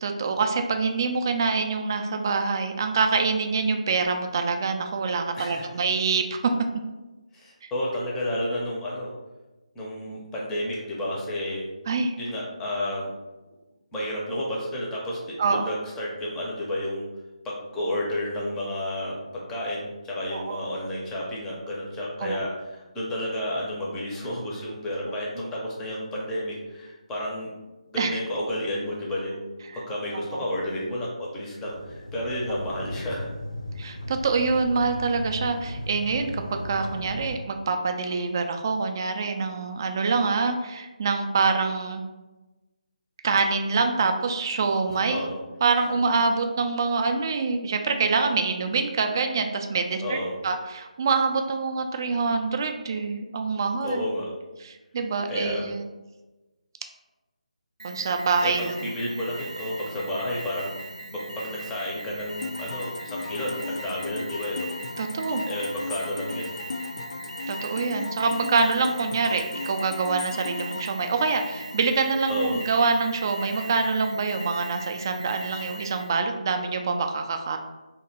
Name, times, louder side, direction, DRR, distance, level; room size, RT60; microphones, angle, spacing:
voice 1, 0.0-6.5 11.9-12.2 15.4-15.7 20.3-20.6 22.2-22.4 28.0-28.2 30.1-30.4 33.8-42.0 43.2-45.3 45.6-50.2 50.4-54.1 54.6-55.9 57.8-58.9 65.0-65.4 67.5-77.6, right 4 dB, 30° right, 5 dB, 0.3 m, -25 dB
voice 2, 7.3-9.1 9.7-11.6 12.2-13.1 13.9-17.0 17.4-27.5 27.9-29.4 29.7-33.3 45.1-45.4 50.0-50.3 53.8-54.3 55.3-55.6 58.4-58.5 58.8-60.7 61.1-64.7 65.5-66.6 72.3-72.6, left 1 dB, 10° left, -5 dB, 0.6 m, -31 dB
sound 1, 31.7-37.4, left 1 dB, 75° left, 0.7 m, -36 dB
Alarm, 57.8-76.2, right 1 dB, 75° right, 0.6 m, -40 dB
sound 2, 62.4-72.1, left 3 dB, 50° left, 0.3 m, -37 dB
2.9 x 2.8 x 4.1 m, 1.1 s
figure-of-eight pair, 150°, 4 cm